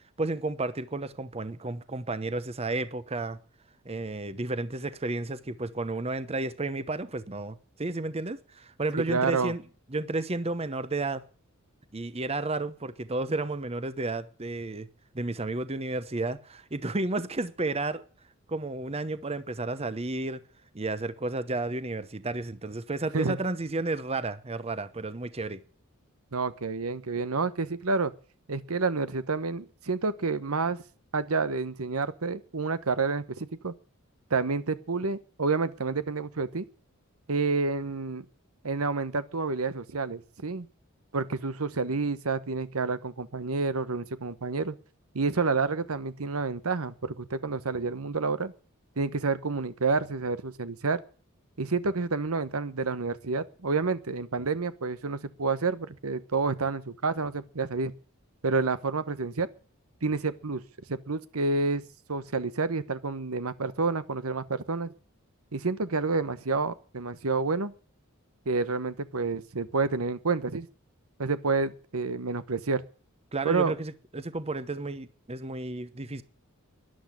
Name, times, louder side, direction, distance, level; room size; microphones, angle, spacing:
voice 1, 0.2-3.4 3.8-9.6 9.9-11.2 11.9-14.9 15.1-18.0 18.5-20.4 20.7-25.6 73.3-76.2, right 2 dB, 30° right, 0.9 m, -32 dB
voice 2, 9.1-9.5 23.1-23.4 26.3-28.1 28.5-30.8 31.1-33.7 34.3-36.6 37.3-38.2 38.6-40.7 41.1-44.8 45.1-48.5 49.0-51.0 51.6-57.9 58.4-59.5 60.0-60.6 60.9-61.8 62.1-64.9 65.5-67.7 68.5-70.7 71.2-72.8 73.4-73.7, right 4 dB, 85° right, 1.1 m, -29 dB
12.5 x 10.5 x 9.8 m
head